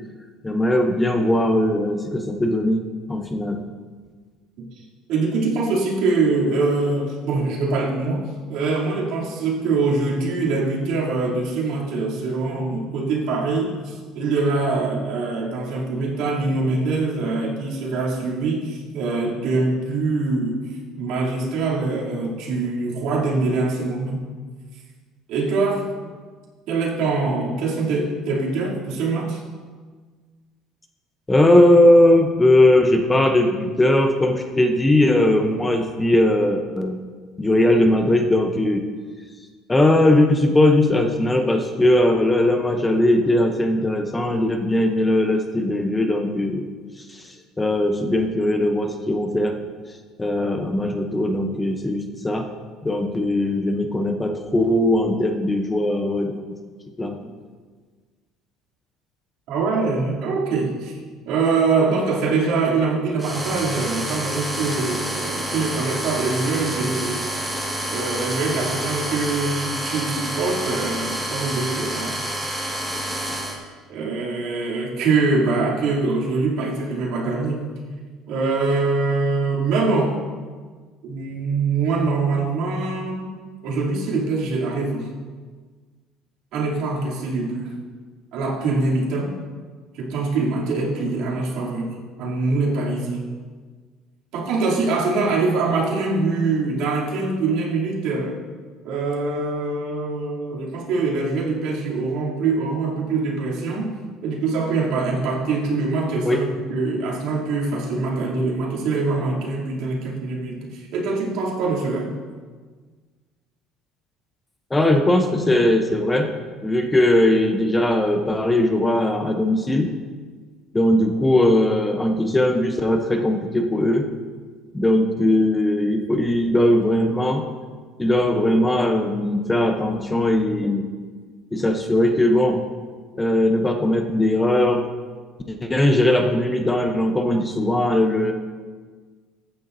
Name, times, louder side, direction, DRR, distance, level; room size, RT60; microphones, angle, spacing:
voice 1, 0.4-3.6 31.3-37.0 37.4-38.8 39.7-46.7 47.1-49.6 50.2-52.5 52.8-56.4 57.0-57.3 106.2-106.4 114.7-116.3 116.6-119.9 120.7-124.1 124.7-127.4 128.0-130.8 131.5-132.6 133.2-134.8 135.5-138.3, left 1 dB, 10° left, 5 dB, 0.8 m, -19 dB
voice 2, 5.1-24.2 25.3-25.9 26.7-29.4 59.5-60.9 61.3-67.5 67.9-72.2 73.9-77.7 78.3-80.2 81.0-85.1 86.5-87.7 88.3-89.4 89.9-93.3 94.3-98.4 98.8-104.0 104.2-112.1, right 3 dB, 70° right, -4 dB, 3.0 m, -23 dB
sound 1, 63.2-73.6, right 1 dB, 10° right, 1.8 m, -28 dB
14.5 x 10.0 x 2.7 m, 1.5 s
cardioid pair, 140°, 0 cm